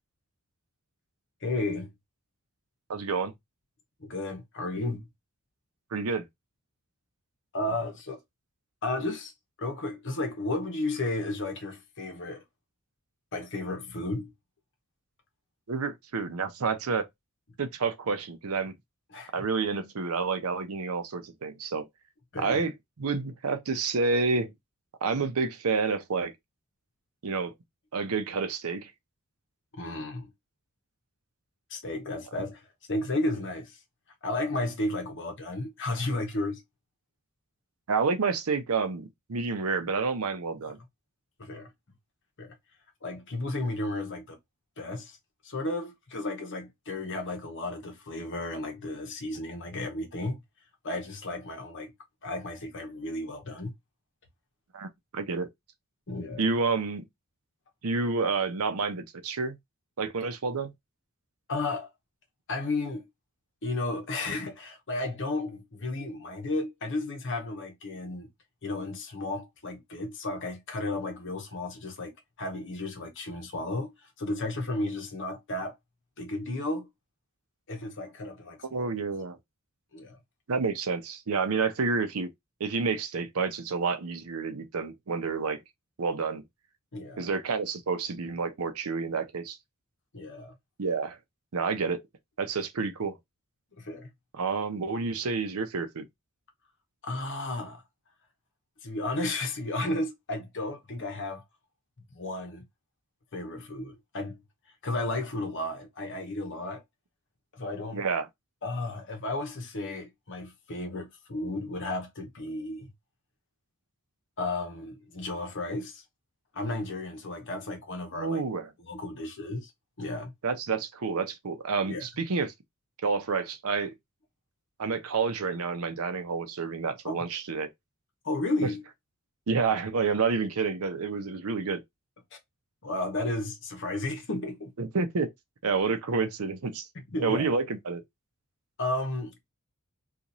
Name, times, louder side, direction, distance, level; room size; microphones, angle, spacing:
voice 1, 1.4-1.9 4.0-5.1 7.5-8.2 8.8-9.3 9.6-12.4 13.3-14.3 19.1-19.3 22.3-22.6 29.7-30.3 31.7-33.8 34.2-36.6 41.4-41.7 42.4-42.6 43.0-44.4 44.8-45.2 45.4-50.4 50.8-51.9 52.2-53.7 56.1-56.5 61.5-61.9 62.5-63.1 63.6-68.3 68.6-72.1 72.4-75.7 76.2-76.9 77.7-78.9 79.9-80.2 86.9-87.3 90.1-90.5 93.7-94.1 97.0-97.8 98.8-101.4 102.1-102.7 103.3-104.4 104.8-106.8 107.5-108.0 108.6-112.9 114.4-116.0 116.5-118.4 118.8-119.7 120.0-120.3 121.9-122.1 127.0-127.2 128.2-128.8 132.3-132.4 132.8-134.7 136.9-137.5 138.8-139.5, left 2 dB, 60° left, 1.0 m, -33 dB
voice 2, 2.9-3.3 5.9-6.2 15.7-17.1 17.6-18.7 19.3-21.9 22.4-24.5 25.0-26.3 27.2-27.5 27.9-28.9 37.9-40.8 54.7-55.5 56.4-57.0 57.8-59.6 60.0-60.7 78.7-79.4 80.5-82.3 82.6-85.6 86.0-86.4 87.2-89.6 90.8-91.2 91.5-92.0 92.4-93.2 94.3-96.1 107.9-108.3 118.1-118.7 120.4-122.5 123.0-123.9 124.8-127.7 129.5-131.8 134.8-135.3 135.6-136.9 137.2-138.0, right 4 dB, 75° right, 0.6 m, -29 dB
3.0 x 2.5 x 3.9 m
head